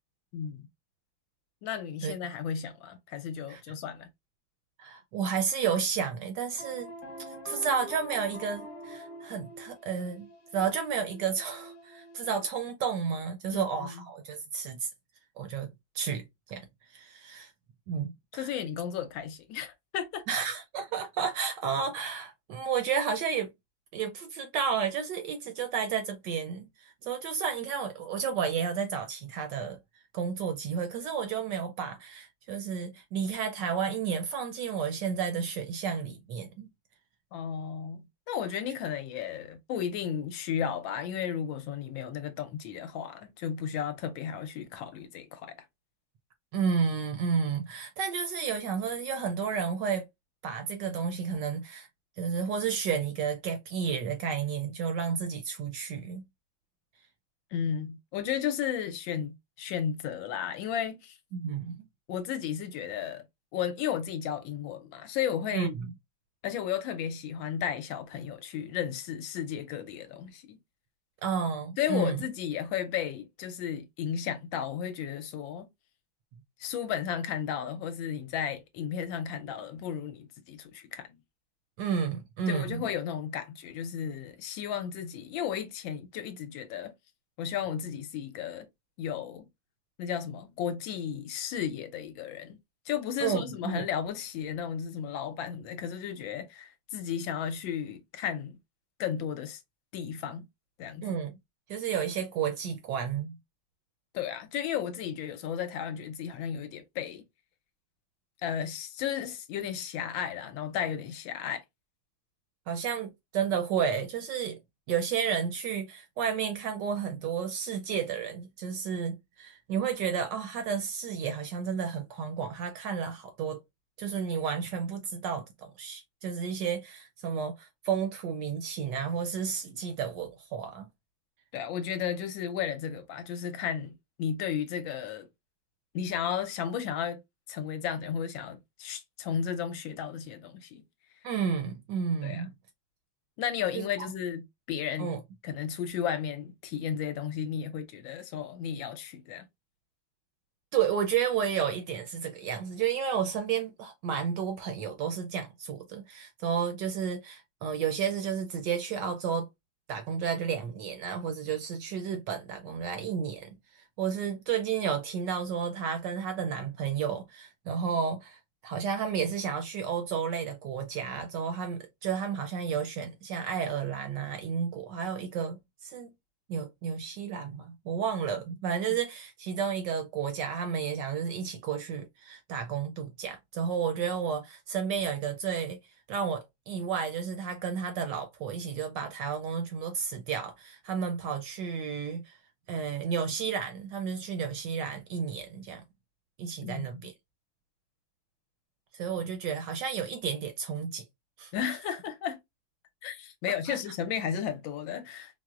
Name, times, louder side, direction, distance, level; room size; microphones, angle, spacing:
voice 1, 1.6-4.1 13.5-14.0 18.3-20.2 37.3-45.5 57.5-61.2 62.1-63.2 63.5-65.7 66.4-70.6 71.8-75.7 76.6-81.1 82.5-86.9 87.4-88.7 89.0-89.5 90.0-92.6 92.9-98.6 99.0-99.6 99.9-100.5 100.8-101.1 104.1-107.2 108.4-111.6 131.5-135.3 135.9-137.2 137.5-140.8 142.2-142.5 143.4-145.2 145.4-149.5 196.6-197.0 201.5-202.4 203.0-205.4, left 8 dB, 75° left, 1.3 m, -34 dB
voice 2, 4.8-6.9 7.3-14.9 15.4-15.7 15.9-16.7 16.9-17.5 17.9-18.5 20.3-23.5 23.9-29.8 30.1-36.7 46.5-50.1 50.4-51.9 52.2-56.2 61.3-61.8 65.5-65.9 71.2-72.2 81.8-82.8 93.2-93.8 101.0-101.3 101.7-103.4 112.7-114.6 114.9-123.6 124.0-130.9 141.2-142.5 143.7-144.1 145.0-145.2 150.7-159.5 159.9-176.1 176.5-185.8 186.1-192.4 192.7-195.8 196.4-197.1 198.9-201.0 201.4-201.5 203.7-203.8, right 7 dB, 75° right, 1.0 m, -32 dB
sound 1, 6.6-12.5, left 1 dB, 55° left, 1.1 m, -46 dB
4.4 x 2.0 x 2.3 m
omnidirectional pair, 2.2 m